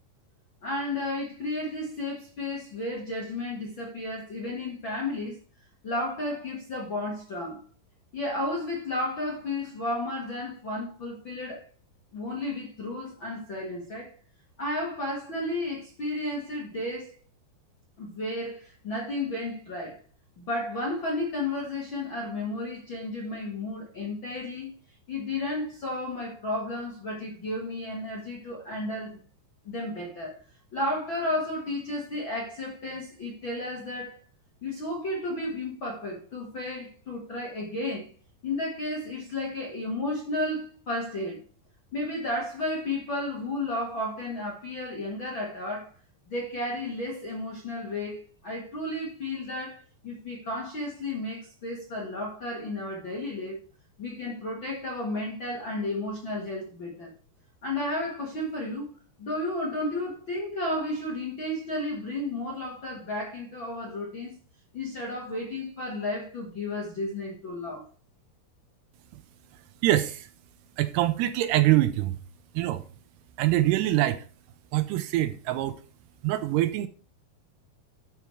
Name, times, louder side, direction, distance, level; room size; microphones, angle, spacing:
voice 1, 0.6-5.4 5.8-7.6 8.1-11.7 12.1-14.1 14.6-17.2 18.0-20.0 20.4-24.7 25.1-29.2 29.6-30.4 30.7-34.2 34.6-38.1 38.4-41.4 41.9-45.9 46.3-53.6 54.0-57.1 57.6-58.9 59.2-64.3 64.7-67.8, left 1 dB, 50° left, 1.5 m, -33 dB
voice 2, 69.8-70.3 70.8-72.2 72.6-72.8 73.4-74.2 74.7-75.8 76.2-76.9, right 15 dB, 80° right, 2.5 m, -24 dB
12.0 x 5.0 x 4.5 m
omnidirectional pair, 4.9 m